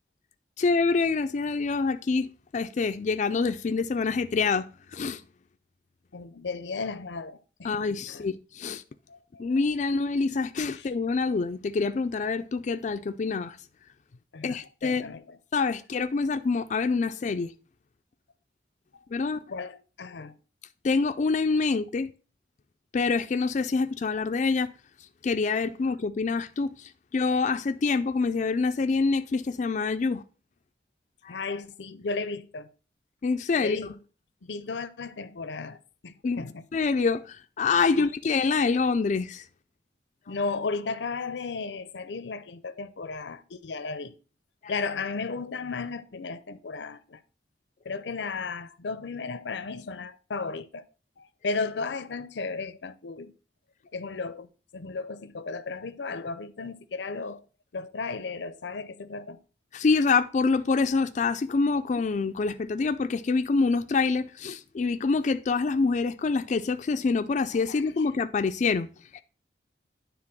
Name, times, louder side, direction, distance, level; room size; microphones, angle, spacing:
voice 1, 0.6-4.6 4.9-5.2 7.6-8.8 9.4-13.6 14.4-15.1 15.5-17.5 19.1-19.4 20.8-22.1 22.9-24.7 25.2-30.2 31.2-31.4 33.2-33.9 36.2-36.4 36.7-39.5 44.6-44.7 59.7-68.9 69.1-69.2, left 4 dB, 45° left, 0.4 m, -26 dB
voice 2, 6.1-8.3 9.1-9.6 10.8-10.9 14.3-15.4 18.9-19.0 19.5-20.4 31.3-32.7 33.6-34.0 34.4-36.7 37.9-38.1 40.3-44.1 44.7-47.2 47.9-50.8 51.2-53.3 53.9-57.4 57.7-59.4 67.7-68.1, left 4 dB, 85° left, 0.6 m, -35 dB
9.6 x 3.4 x 5.9 m
head